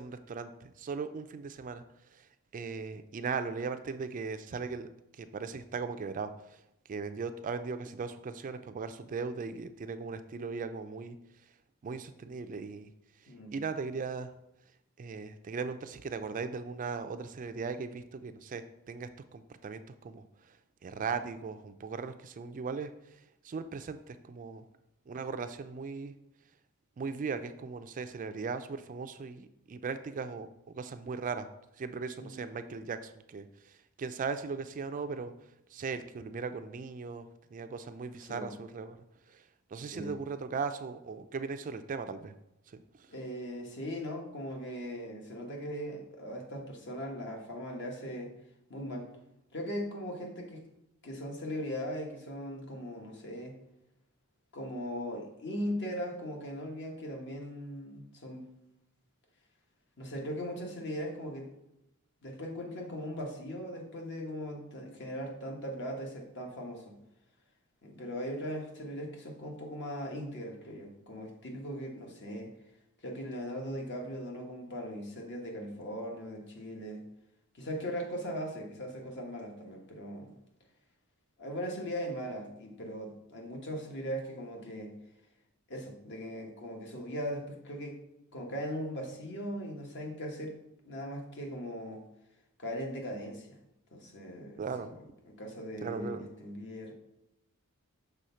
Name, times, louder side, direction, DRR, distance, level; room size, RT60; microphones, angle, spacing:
voice 1, 0.0-1.8 2.1-6.6 6.9-11.2 11.8-12.9 13.2-14.3 15.0-20.6 20.8-24.7 25.1-26.1 27.0-31.5 31.7-35.3 35.7-39.0 39.3-39.4 39.7-42.3 42.7-43.1 94.6-94.9 95.8-96.2, right 5 dB, 35° right, 9 dB, 0.3 m, -38 dB
voice 2, 13.3-13.6 32.2-32.5 38.2-38.5 39.9-40.1 43.1-48.3 48.7-49.1 49.5-50.6 51.0-53.6 54.5-58.5 60.0-61.5 62.2-67.0 67.8-72.5 73.0-77.1 77.5-80.4 81.4-85.0 85.7-88.0 88.3-90.6 90.8-92.1 92.6-93.6 93.9-96.9, equal, 55° left, 1 dB, 1.3 m, -39 dB
6.3 x 3.5 x 5.6 m, 0.86 s
head